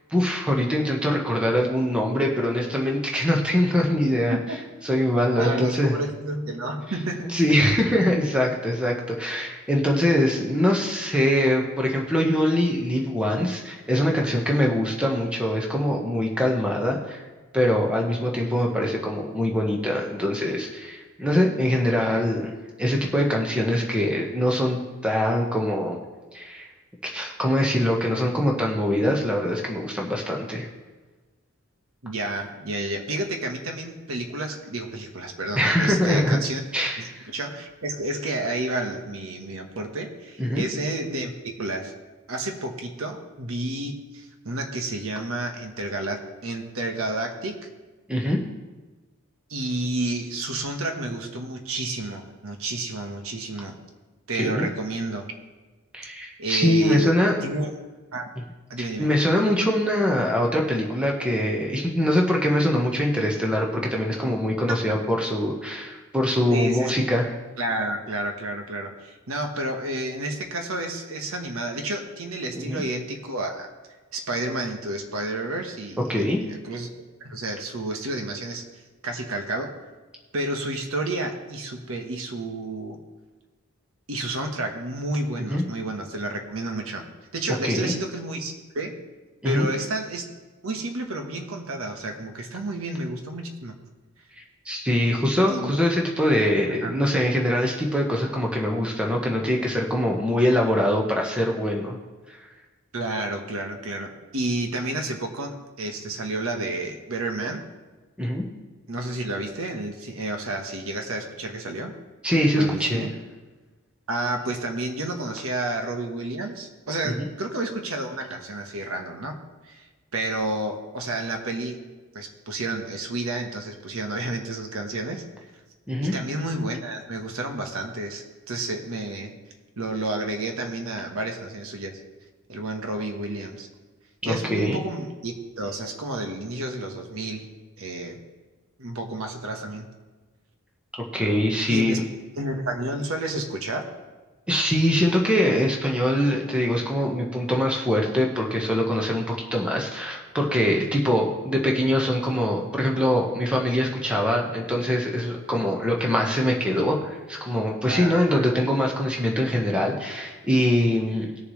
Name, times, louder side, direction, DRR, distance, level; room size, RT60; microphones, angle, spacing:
voice 1, 0.1-4.4 4.8-5.9 7.3-17.2 17.5-22.5 22.8-26.0 26.3-26.7 27.0-30.7 35.6-36.4 36.7-37.3 40.4-40.6 48.1-48.4 54.4-54.7 55.9-57.4 58.8-67.3 72.5-72.8 76.1-76.4 85.5-85.6 87.6-87.9 89.4-89.7 94.6-102.0 102.3-102.4 108.2-108.4 112.2-113.0 117.0-117.3 125.9-126.1 134.2-134.8 141.1-142.0 144.5-161.4, equal, 5° right, -1 dB, 1.2 m, -23 dB
voice 2, 5.4-7.4 21.9-22.4 32.0-36.6 37.0-41.9 42.3-47.7 49.5-53.8 54.3-55.3 56.4-57.7 58.1-58.3 58.7-59.1 64.7-65.0 66.5-67.1 67.6-73.7 74.1-76.9 77.2-78.6 79.0-79.7 80.3-83.0 84.1-87.0 87.3-89.0 89.4-90.3 90.6-93.8 95.5-95.8 96.8-96.9 102.9-107.6 108.9-111.9 112.6-113.1 114.1-119.4 119.6-119.9 120.1-121.9 122.1-125.2 126.0-129.3 129.8-132.0 132.5-133.7 134.2-137.5 137.8-138.2 138.8-139.9 141.7-142.0 142.4-143.8 157.9-158.5, right 1 dB, 70° right, 4 dB, 1.3 m, -30 dB
19.0 x 7.0 x 3.2 m, 1.3 s
head